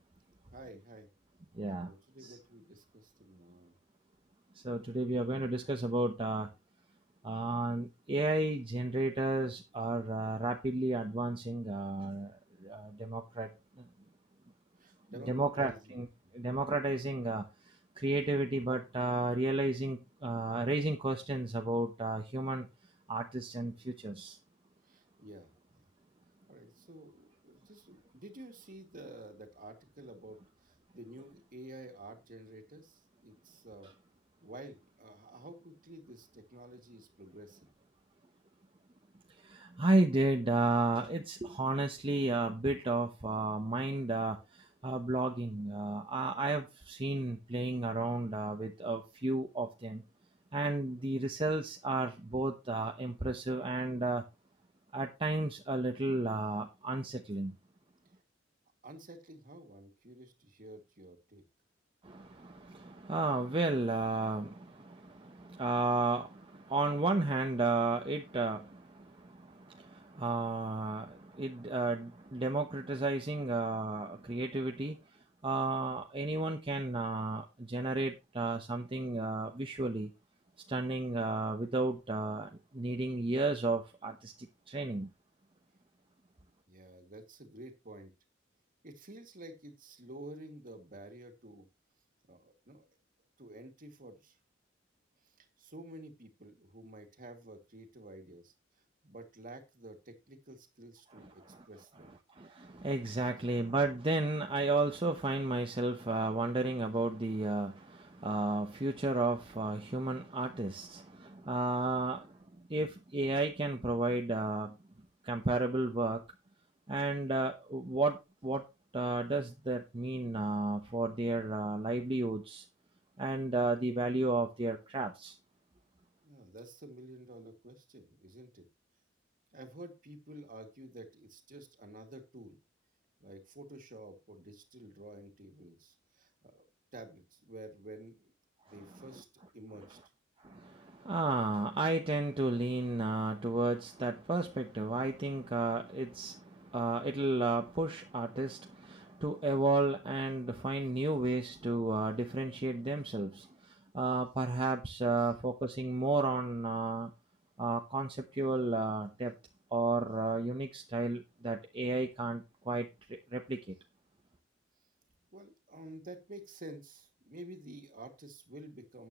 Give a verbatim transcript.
Hi, hi. Yeah. Uh, today, what we discussed in uh, So today we are going to discuss about uh, uh, A I generators are uh, rapidly advancing, uh, uh, democrat, democratizing. democratizing, democratizing uh, creativity, but uh, realizing, uh, raising questions about uh, human artists and futures. Yeah, yeah. All right. So, just did you see the that article about the new A I art generators? It's uh, wild uh, how quickly this technology is progressing. I did. Uh, it's honestly a bit of uh, mind uh, uh, blogging. Uh, I, I have seen playing around uh, with a few of them, and the results are both uh, impressive and uh, at times a little uh, unsettling. Unsettling how? I'm curious to hear your take. Ah, well, uh, uh, on one hand, uh, it uh, uh, it uh, democratizing uh, creativity. Uh, anyone can uh, generate uh, something uh, visually stunning uh, without uh, needing years of artistic training. Yeah, that's a great point. It feels like it's lowering the barrier to, uh, no, to entry for so many people who might have uh, creative ideas but lack the technical skills to express them. Exactly, but then I also find myself uh, wondering about the uh, uh, future of uh, human artists. Uh, if A I can provide uh, comparable work, and uh, what what uh, does that mean uh, for their uh, livelihoods and uh, the value of their crafts? Yeah, that's the million dollar question, isn't it? I've heard people argue that it's just another tool like Photoshop or digital drawing tables, uh, tablets, where when they first emerged. Ah, I tend to lean uh, towards that perspective. I think uh, it's uh, it'll uh, push artists to evolve and find new ways to uh, differentiate themselves. Uh, perhaps uh, focusing more on uh, uh, conceptual uh, depth or uh, unique style that A I can't quite re- replicate. Well, um, that makes sense. Maybe the artists will become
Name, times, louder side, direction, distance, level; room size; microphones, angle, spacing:
voice 1, 0.5-1.1 1.8-3.7 4.7-5.0 14.8-16.0 24.8-25.9 26.5-33.9 34.4-37.7 58.8-61.4 86.7-88.1 88.8-91.7 92.3-92.9 93.4-94.4 95.2-98.5 99.0-102.1 103.2-103.3 126.2-128.7 129.5-132.6 133.2-136.6 136.9-138.3 138.7-139.3 139.5-140.0 155.2-155.3 165.3-169.1, right 1 dB, 50° right, 2.3 m, -51 dB
voice 2, 1.5-1.9 2.2-2.4 4.5-6.5 7.2-12.3 12.6-13.5 15.3-16.1 16.3-22.7 23.1-24.4 39.4-50.0 50.5-54.2 54.9-57.5 62.0-75.0 75.4-80.1 80.7-85.1 101.2-101.6 102.4-112.4 112.7-114.7 115.2-116.2 116.9-118.6 118.9-122.6 123.2-125.4 140.4-157.1 157.6-159.3 159.7-163.7, right 2 dB, 30° right, 0.9 m, -33 dB
13.0 x 9.1 x 3.0 m
head